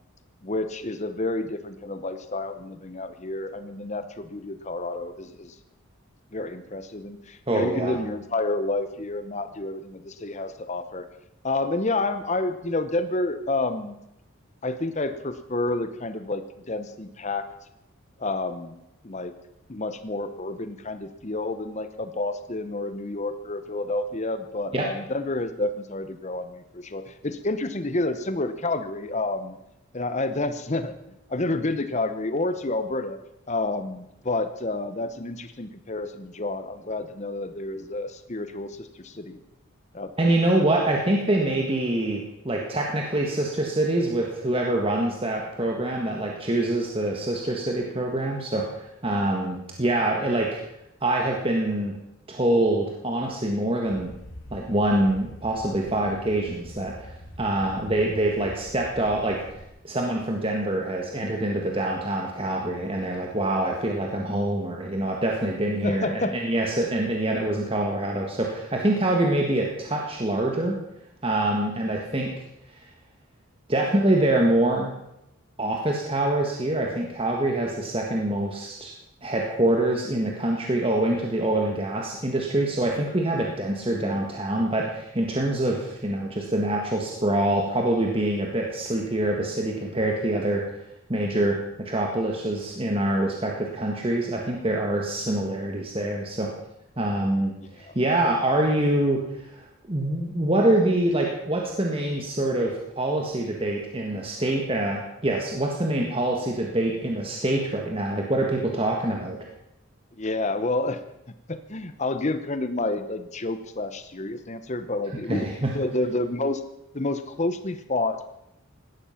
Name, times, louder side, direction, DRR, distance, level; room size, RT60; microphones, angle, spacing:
voice 1, 0.4-5.6 6.3-11.1 11.4-13.9 14.6-17.5 18.2-18.8 19.0-19.3 19.7-29.6 29.9-31.0 31.3-33.2 33.5-39.4 39.9-40.3 65.8-66.4 83.9-84.2 97.7-97.9 110.2-111.0 111.5-115.5 115.7-116.6 116.9-118.2, left 2 dB, 30° left, 10 dB, 0.8 m, -29 dB
voice 2, 7.5-8.0 24.7-24.9 40.2-50.6 51.0-51.9 52.3-54.1 54.5-57.1 57.4-59.4 59.8-70.8 71.2-72.3 73.7-74.9 75.6-78.9 79.2-90.6 91.1-96.5 97.0-109.4 115.3-115.7, right 1 dB, 25° right, 0 dB, 1.6 m, -25 dB
sound 1, 53.8-59.7, equal, 65° left, 3.2 m, -44 dB
17.5 x 12.5 x 5.8 m, 0.85 s
head